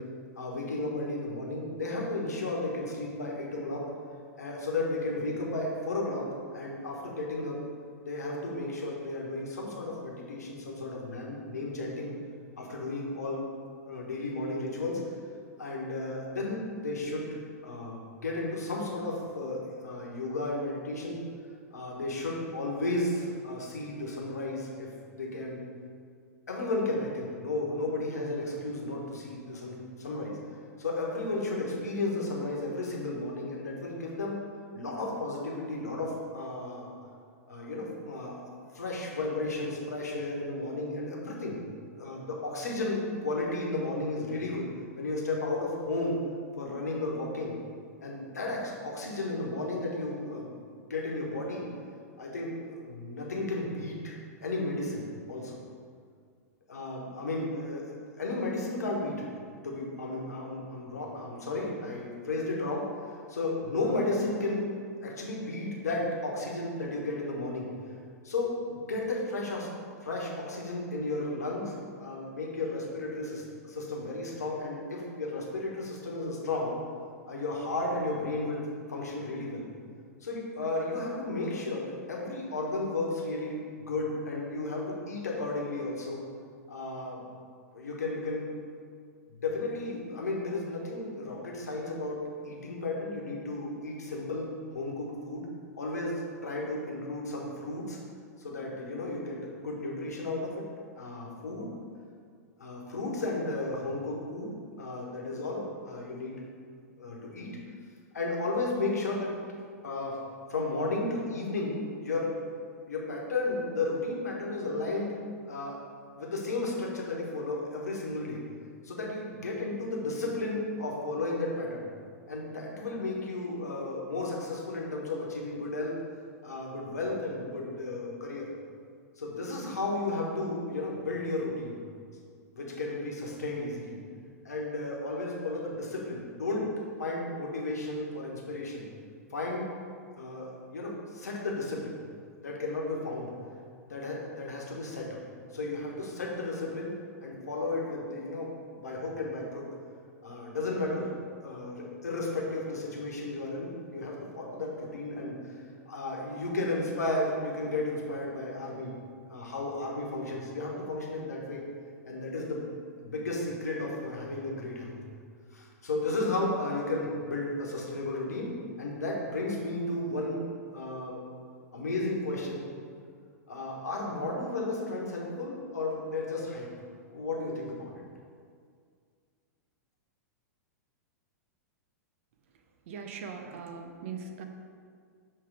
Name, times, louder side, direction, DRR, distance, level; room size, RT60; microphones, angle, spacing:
voice 1, 0.3-3.8 4.4-6.3 6.5-7.6 8.0-12.1 12.6-13.5 13.8-15.0 15.6-21.2 21.7-25.6 26.5-30.3 30.8-34.4 34.7-36.9 37.5-38.4 38.7-41.6 42.0-44.7 45.0-46.2 46.6-47.6 48.0-50.5 50.9-51.7 52.2-55.5 56.7-59.2 59.6-64.7 65.0-67.7 68.2-69.7 70.0-76.7 77.3-79.6 80.2-86.2 86.7-87.2 87.7-88.5 89.3-95.5 95.8-98.0 98.4-100.6 101.0-101.7 102.6-106.4 107.0-107.5 108.1-109.3 109.8-110.2 110.5-112.4 112.9-115.2 115.5-115.8 116.2-118.4 118.8-121.8 122.3-126.0 126.4-128.5 129.2-131.8 132.5-134.0 134.4-136.7 137.0-138.8 139.3-139.7 140.2-141.9 142.4-143.3 143.8-145.2 145.5-146.9 147.2-149.7 150.2-151.1 151.4-155.3 155.9-158.9 159.3-161.6 162.0-162.7 163.0-164.9 165.5-170.4 170.7-171.2 171.7-172.7 173.5-176.7 177.1-177.9, left 2 dB, 70° left, -2 dB, 1.2 m, -33 dB
voice 2, 182.9-184.4, right 5 dB, 50° right, 5 dB, 0.6 m, -40 dB
6.6 x 3.2 x 4.7 m, 2.1 s
figure-of-eight pair, 100°, 9 cm